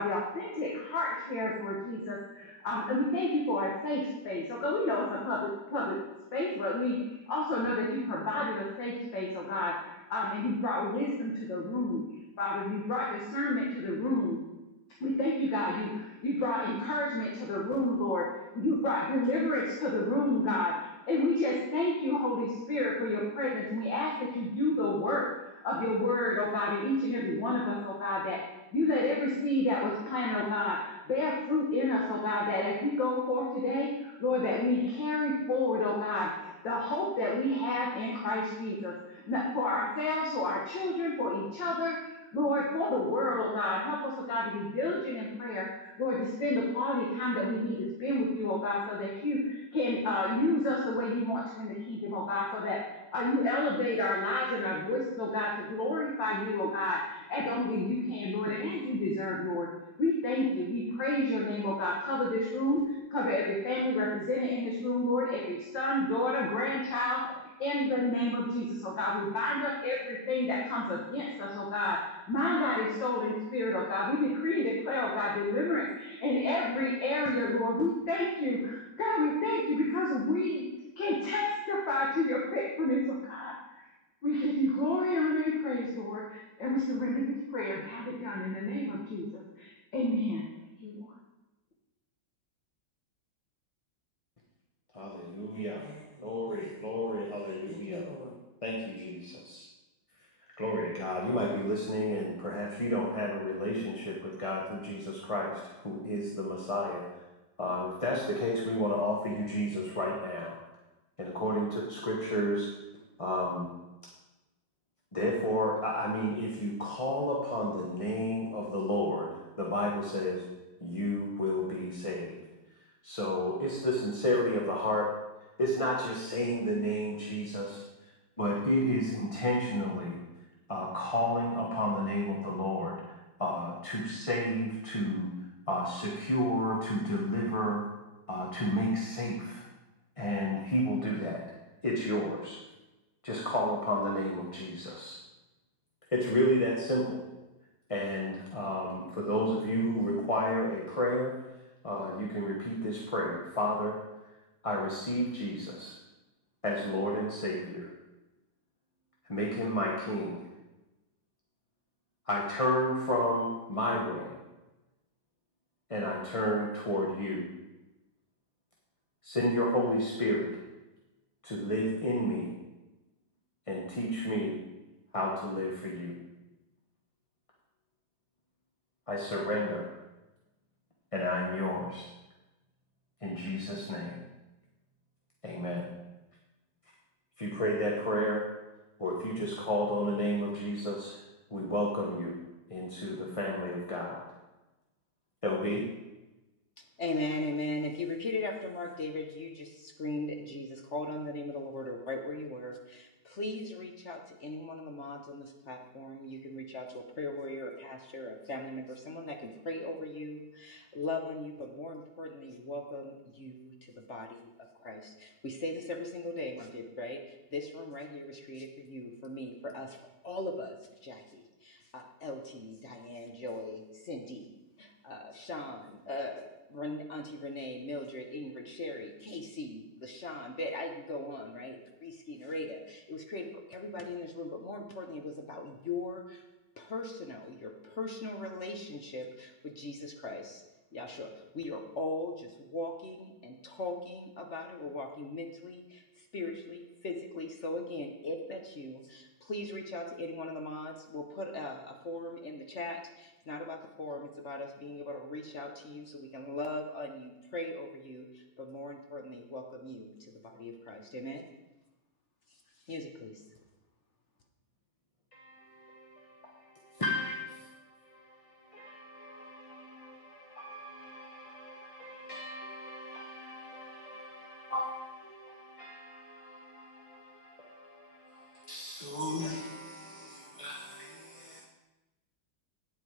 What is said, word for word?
the authentic heart cares, Lord Jesus. Um, and we thank you for a safe space. Oh God, we know it's a public public space, but we also know that you've provided a safe space, oh God, um, and you've brought wisdom to the room, Father. You brought discernment to the room. We thank you, God. You you brought encouragement to the room, Lord. You brought deliverance to the room, God. And we just thank you, Holy Spirit, for your presence. And we ask that you do the work of your word, oh God, in each and every one of us, oh God, that you let every seed that was planted, oh God, bear fruit in us, oh God, that as we go forth today, Lord, that we carry forward, oh God, the hope that we have in Christ Jesus, not for ourselves, for our children, for each other, Lord, for the world, oh God. Help us, oh God, to be diligent in prayer, Lord, to spend the quality time that we need to spend with you, oh God, so that you can uh, use us the way you want to in the kingdom, oh God, so that uh, you elevate our lives and our voices, oh God, to glorify you, oh God, as only you can, Lord, and as you deserve, Lord. We thank you. We praise your name, oh God. Cover this room. Cover every family represented in this room, Lord, every son, daughter, grandchild, in the name of Jesus, oh God. We bind up everything that comes against us, oh God. Mind, body, soul, and spirit, oh God. We decree and declare, oh God, deliverance in every area, Lord. We thank you. God, we thank you because we can testify to your faithfulness, oh God. We give you glory, honor, and praise, Lord. And we surrender this prayer and have it done in the name of Jesus. Amen. Thank you, Lord. Hallelujah. Glory, glory, hallelujah. Thank you, Jesus. Glory to God. You might be listening and perhaps you don't have a relationship with God through Jesus Christ, who is the Messiah. Um, if that's the case, we want to offer you Jesus right now. And according to the scriptures, um, therefore, I mean, if you call upon the name of the Lord, the Bible says you will be saved. So it's the sincerity of the heart. It's not just saying the name Jesus, but it is intentionally uh, calling upon the name of the Lord uh, to save, to uh, secure, to deliver, uh, to make safe. And he will do that. It's yours. Just call upon the name of Jesus. It's really that simple. And um, for those of you who require a prayer, uh, you can repeat this prayer. Father, I receive Jesus as Lord and Savior. Make him my King. I turn from my way and I turn toward you. Send your Holy Spirit to live in me and teach me how to live for you. I surrender and I'm yours. In Jesus' name, amen. If you prayed that prayer, or if you just called on the name of Jesus, we welcome you into the family of God. L B? Amen, amen. If you repeated after Mark David, you just screamed Jesus, called on the name of the Lord, or right where you were. Please reach out to any one of the mods on this platform. You can reach out to a prayer warrior, a pastor, a family member, someone that can pray over you, love on you, but more importantly, welcome you to the body of Christ. We say this every single day, Mark David, right? This room right here was created for you, for me, for us, for all of us. Jackie, uh, L T, Diane, Joy, Cindy, uh, Sean, uh, Auntie Renee, Mildred, Ingrid, Sherry, Casey, LaShawn, Bet, I can go on, right? Risky, Nareda. It was created for everybody in this room, but more importantly, it was about your personal, your personal relationship with Jesus Christ, Yahshua. We are all just walking and talking about it. We're walking mentally, spiritually, physically. So again, if that's you, please reach out to any one of the mods. We'll put a, a forum in the chat. It's not about the forum. It's about us being able to reach out to you so we can love on you, pray over you, but more importantly, welcome you to the body of Christ. Amen? Music, please. So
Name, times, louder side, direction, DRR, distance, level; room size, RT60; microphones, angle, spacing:
voice 1, 0.0-6.0 6.3-12.0 12.4-14.4 15.0-25.3 25.6-28.4 28.7-42.0 42.3-59.7 60.0-67.3 67.6-80.7 81.0-83.8 84.2-90.4 90.8-91.1, left 2 dB, 70° left, -2 dB, 2.0 m, -30 dB
voice 2, 94.9-98.3 98.6-99.7 100.6-107.0 107.6-110.6 111.2-112.7 113.2-113.7 115.1-120.4 120.8-122.4 123.0-125.1 125.6-127.8 128.4-130.2 130.7-135.3 135.7-137.8 138.3-139.6 140.2-141.4 141.8-142.6 143.2-145.2 146.1-147.2 147.9-151.3 151.8-154.0 154.6-156.0 156.6-157.9 159.3-160.4 162.3-164.3 165.9-167.4 169.2-170.5 171.4-172.5 173.7-174.6 175.1-176.2 179.1-179.9 181.1-182.1 183.2-184.2 185.4-185.9 187.4-188.4 189.0-191.2 191.5-192.4 192.7-194.2 195.4-195.8 265.3-281.6, left 1 dB, 25° left, -3 dB, 0.9 m, -32 dB
voice 3, 197.0-220.7 221.0-224.5 224.8-236.4 236.8-240.6 240.9-260.1 260.4-261.5 262.9-263.4, left 2 dB, 45° left, 3 dB, 1.0 m, -39 dB
9.3 x 7.9 x 4.7 m, 1.0 s
omnidirectional pair, 2.1 m